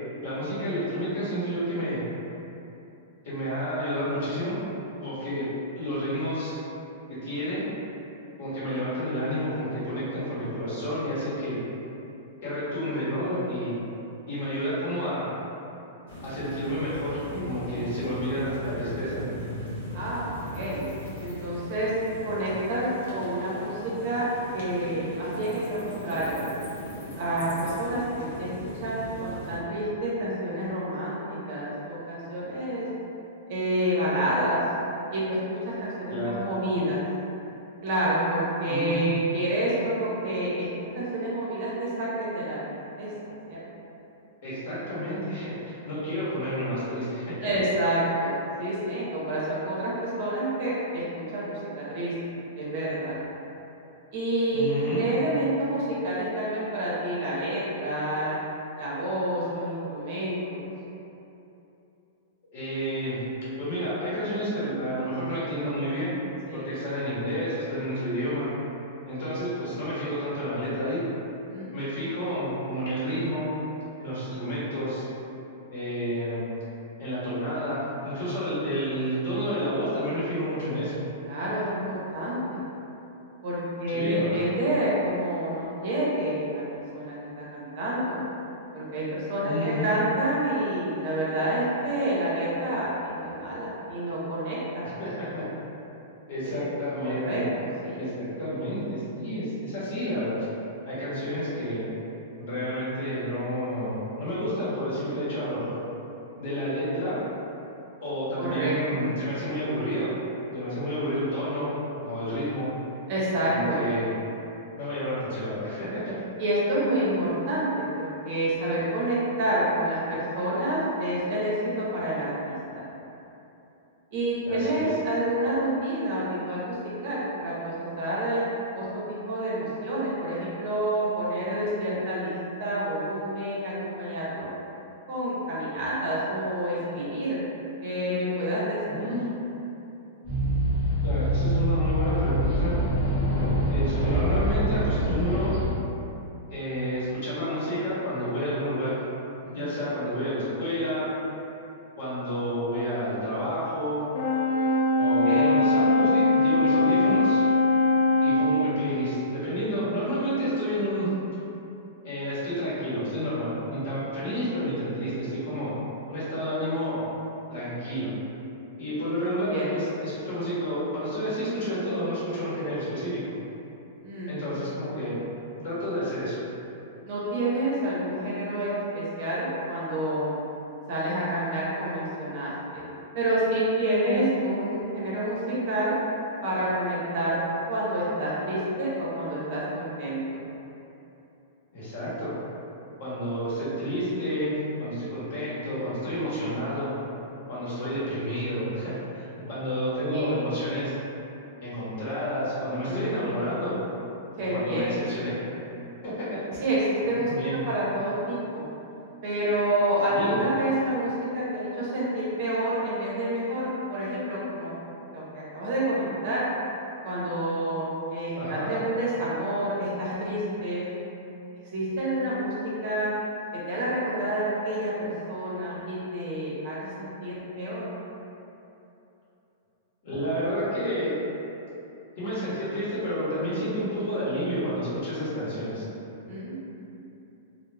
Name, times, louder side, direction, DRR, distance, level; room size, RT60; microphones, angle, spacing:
voice 1, 0.2-2.0 3.2-4.6 5.0-5.5 5.8-6.6 7.1-7.6 8.4-11.6 12.4-13.8 14.3-15.3 16.2-19.2 36.1-36.4 38.6-39.1 44.4-47.6 54.5-55.0 62.5-63.2 63.6-66.1 66.5-68.5 69.0-71.0 71.7-73.5 74.0-75.1 75.7-76.5 77.0-81.0 83.9-84.4 89.4-89.9 95.0-95.4 96.3-97.4 98.0-100.5 100.8-101.9 102.4-105.8 106.4-107.2 108.0-110.1 110.5-112.7 113.5-114.1 114.7-116.1 124.4-124.9 138.9-139.2 141.0-142.7 143.7-145.5 146.5-149.0 149.5-151.1 152.0-154.1 155.0-157.4 158.2-161.1 162.0-165.8 166.1-167.0 167.5-168.1 168.8-173.2 174.3-175.2 175.6-176.4 184.1-184.2 191.7-192.3 193.0-196.9 197.5-201.0 201.6-203.8 204.5-205.4 206.0-206.4 207.3-207.6 210.1-210.4 218.3-218.7 230.0-231.1 232.2-235.8, equal, 45° left, -10 dB, 0.9 m, -30 dB
sound 1, 16.1-29.6, equal, 85° left, 0.8 m, -39 dB
voice 2, 17.3-17.8 19.9-20.9 21.2-21.9 22.2-24.2 24.5-26.4 27.2-32.9 33.5-34.6 35.1-37.0 37.8-40.7 40.9-42.6 43.0-43.1 43.5-43.6 47.4-52.1 52.5-53.2 54.1-54.7 54.9-58.4 58.8-60.7 66.5-66.7 71.5-71.7 81.2-82.6 83.4-86.6 86.9-88.2 88.7-94.8 96.5-96.6 97.2-98.0 108.4-109.0 113.1-113.8 116.4-121.5 121.8-122.8 124.1-126.7 127.0-128.4 128.7-134.5 135.1-137.4 137.8-139.0 149.4-150.0 155.2-155.5 169.3-169.7 174.0-174.4 177.0-180.3 180.9-182.8 183.1-185.9 186.4-187.4 187.7-190.4 200.1-200.4 202.9-203.4 204.4-204.9 206.6-207.3 207.6-208.7 209.2-214.7 215.1-216.4 217.0-220.9 221.7-222.5 222.8-223.2 223.7-227.9 236.3-236.8, right 1 dB, 35° right, -7 dB, 0.6 m, -28 dB
sound 2, 140.2-145.7, equal, 20° left, 0.7 m, -25 dB
Brass instrument, 154.1-158.5, left 2 dB, 70° left, 0.4 m, -21 dB
2.2 x 2.0 x 3.2 m, 2.9 s
supercardioid pair, 180°, 0 cm